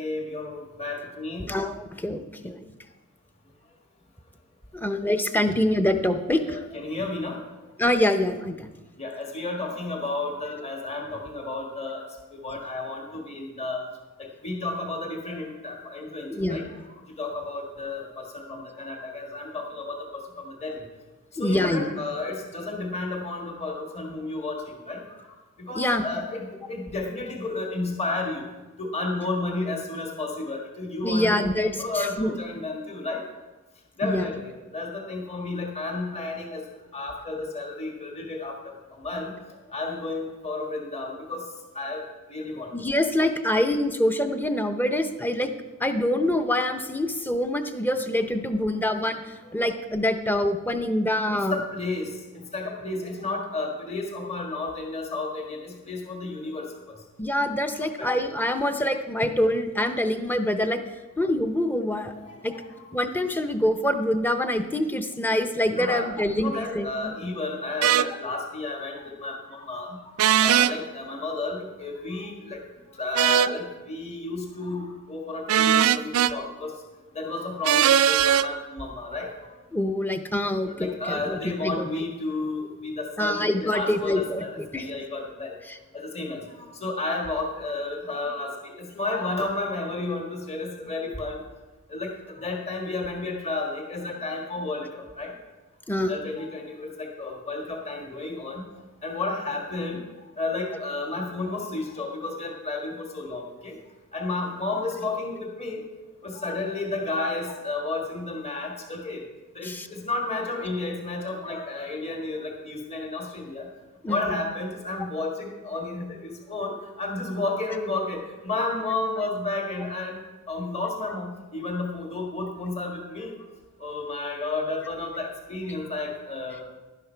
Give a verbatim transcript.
Uh, okay, okay. Like, uh, let's continue the topic. Can you hear me now? Uh, yeah, yeah, I can. Yeah, as we are talking about the, as I'm talking about the what I want to be in the, like we talk about the different in- influences, Yeah, right? You talk about the person from the Karnataka, as I'm talking about the person from the Delhi. So it yeah, doesn't, yeah, uh, it doesn't depend upon the person whom you're watching, right? Because yeah, uh, it it definitely go, uh, inspire you to earn more money as soon as possible. To you want yeah. to That's uh, to true. join them too, right? Yeah, Definitely. That's the thing for me. Like I'm planning as after the salary credited after a month, I'm going for Vrindavan because I really want to. yes. Like I in social media nowadays, I like I don't know why I'm seeing so much videos related to Bundavan, like that uh, opening It's the the place. It's like a place. It's not a place of a North Indian, South Indian. It's a place for the universal person. yeah. That's like I Right? I am also like I told I'm telling my brother like no you go wha- like one time shall we go for Vrindavan? I think it's nice like that. I'm Yeah, you know telling that uh, recently. even as, as lastly I went with my mama, uh, like uh, my mother, like uh, we like uh, like we used to go for a twenty-one kilometer walk because that was the promise made by my mama, right? Oh, like ah, okay, Like okay, I uh, got they it, I want got it. me to be the Ah, son. I They got asked it, for I the son. got As, uh, it. yeah, you got it right. As the same as. So I walked uh, with her lastly. It's my one of my memory want to share. It's very fun. It's like that time we are when we are traveling. It's the time for World Cup, right? The Ah, twenty twenty, it's like a World Cup time going on. And what happened, uh, like uh, my phone was switched off because we are traveling for so long, okay? And my mom is walking with me, but suddenly the guy is uh, watching the match, okay? So it's, it's not match of India, it's match of like uh, India, New, like New Zealand and Australia. What okay. happens is I'm watching on his his phone, I'm just walking and walking. My mom was back and I um, lost my mom. Even the phone, though both phones are with me. Oh my god, that's one of the experience like uh,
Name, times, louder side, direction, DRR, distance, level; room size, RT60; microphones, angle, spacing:
voice 1, 0.0-1.5 6.4-7.4 9.0-12.0 12.3-13.8 14.2-20.8 21.4-25.3 25.6-28.5 28.8-33.2 34.0-36.6 36.9-39.3 39.7-41.5 41.7-42.0 42.3-42.7 49.4-49.5 51.3-57.0 58.0-58.1 62.2-62.9 65.7-72.6 72.9-76.7 77.1-79.3 80.6-85.5 85.9-91.4 91.9-95.3 96.1-98.6 99.0-100.1 100.4-103.8 104.1-105.9 106.2-109.2 109.5-113.7 114.1-120.2 120.5-123.3 123.8-126.6, left 2 dB, 30° left, 0 dB, 1.7 m, -32 dB
voice 2, 1.5-2.6 4.7-6.6 7.8-8.7 16.3-16.7 21.4-21.9 25.7-26.0 31.0-31.8 32.2-32.3 34.0-34.2 42.7-45.5 45.8-49.2 49.5-51.6 57.2-60.8 61.2-62.1 62.4-62.6 62.9-67.1 79.7-81.9 83.2-84.4 84.7-84.9 85.7-85.8 95.9-96.1 109.6-109.9 114.0-114.3, left 1 dB, 10° left, 7 dB, 0.7 m, -25 dB
sound 1, 67.8-68.1 70.2-70.7 73.1-73.5 75.5-76.3 77.6-78.5, right 10 dB, 70° right, 0.4 m, -19 dB
11.5 x 11.0 x 4.5 m, 1.2 s
head